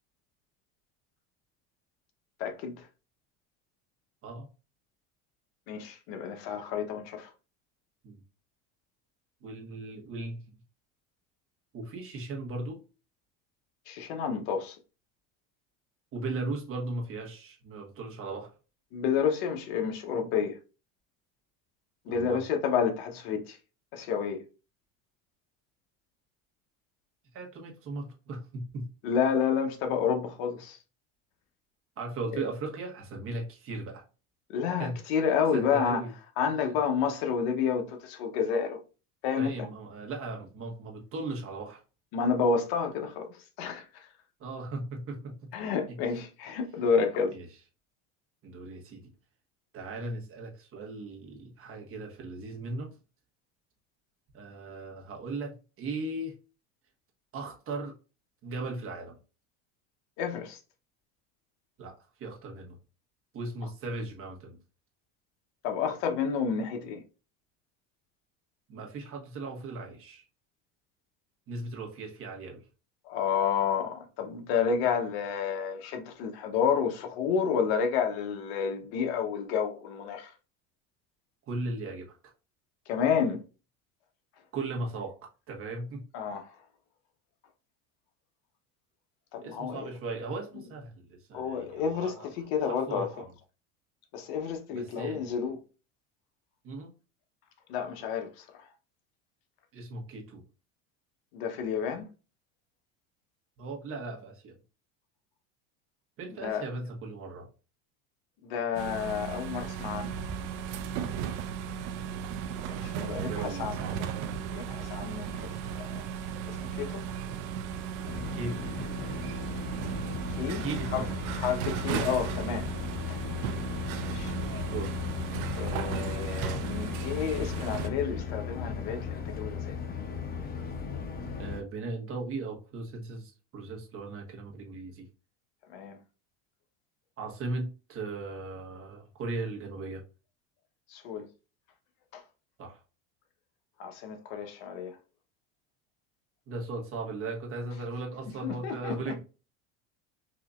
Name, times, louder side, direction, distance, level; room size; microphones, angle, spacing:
voice 1, 2.4-2.8 5.7-7.3 13.9-14.8 18.9-20.5 22.1-23.6 23.9-24.4 29.0-30.8 32.3-32.4 34.5-36.0 36.4-38.8 39.2-39.5 42.1-43.3 43.6-43.8 45.5-47.3 60.2-60.6 65.6-67.0 73.1-80.3 82.9-83.4 86.1-86.4 89.3-89.9 91.3-92.1 92.5-93.1 94.1-95.6 97.7-98.3 101.3-102.1 106.4-106.6 108.4-110.2 112.6-113.8 114.5-116.0 116.5-117.0 120.4-120.6 120.9-121.0 121.3-122.6 123.1-123.2 124.0-124.3 125.6-129.7 135.7-136.0 140.9-141.3 142.1-142.2 143.8-144.9 148.4-149.1, left 6 dB, 70° left, 0.9 m, -30 dB
voice 2, 9.4-10.6 11.7-12.8 16.1-18.5 22.1-22.4 27.3-28.9 32.0-34.0 34.7-35.2 35.5-36.1 36.6-36.8 39.4-41.8 44.4-45.5 45.9-46.0 47.3-47.5 48.4-49.0 49.7-52.9 54.3-56.3 57.3-58.0 58.4-59.2 61.8-61.9 62.2-62.8 63.3-64.6 68.7-70.2 71.5-72.7 81.5-82.3 84.5-86.1 89.4-93.3 94.7-95.3 96.6-96.9 99.7-100.4 103.6-104.5 106.2-107.5 112.7-114.1 118.3-118.7 120.6-121.2 124.3-124.9 131.4-135.1 137.2-140.0 142.6-142.8 146.5-149.2, right 2 dB, 40° right, 1.2 m, -37 dB
sound 1, 108.7-127.9, right 8 dB, 65° right, 0.6 m, -36 dB
sound 2, 118.0-131.6, left 6 dB, 25° left, 0.6 m, -36 dB
3.9 x 2.8 x 2.4 m
supercardioid pair, 115°, 35 cm